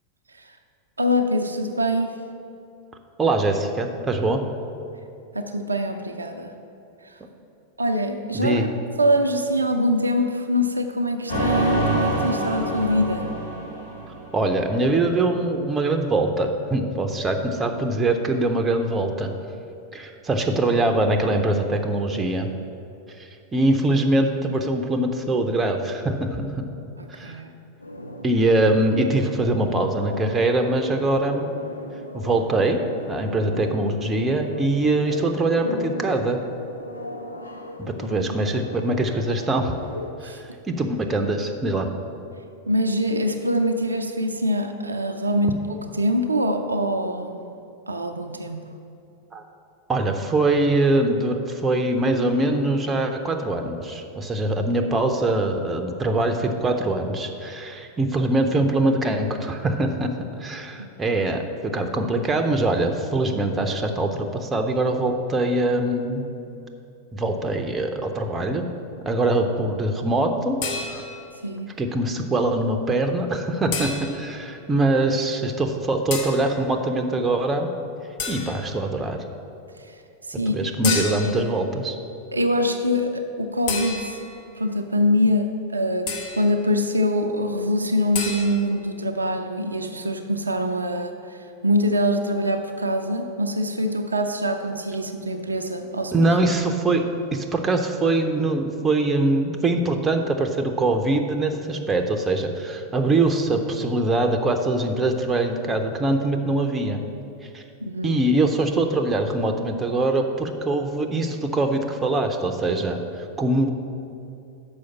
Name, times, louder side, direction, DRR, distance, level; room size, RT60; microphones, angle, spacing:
voice 1, 1.0-2.2 5.3-6.5 7.1-7.2 7.8-8.7 9.0-13.3 27.0-27.5 40.2-40.4 42.7-47.5 47.9-48.7 60.8-60.9 71.4-71.7 80.4-81.2 82.3-84.2 84.5-91.4 91.6-96.1 107.8-108.2, equal, 80° right, 5 dB, 0.4 m, -24 dB
voice 2, 3.2-4.4 8.3-8.7 14.3-19.3 19.9-22.5 23.5-26.6 27.1-27.4 28.2-31.5 32.1-36.4 37.8-39.7 40.2-40.3 40.7-41.9 49.3-49.4 49.9-66.2 67.1-68.7 69.1-70.6 70.9-71.0 71.8-77.7 78.3-79.2 80.5-82.0 96.1-97.0 97.3-107.0 107.4-107.6 108.0-113.7, right 2 dB, 15° right, 5 dB, 0.7 m, -23 dB
sound 1, 11.3-14.7, right 1 dB, 70° left, 1.6 m, -26 dB
sound 2, 27.8-40.1, left 1 dB, 85° left, 0.6 m, -38 dB
sound 3, 70.6-71.3 73.7-74.4 76.1-76.5 78.2-78.8 80.8-81.5 83.7-84.4 86.1-86.5 88.1-88.5, left 4 dB, 50° left, 1.0 m, -30 dB
6.3 x 5.1 x 6.9 m, 2.6 s
figure-of-eight pair, 90°, 0 cm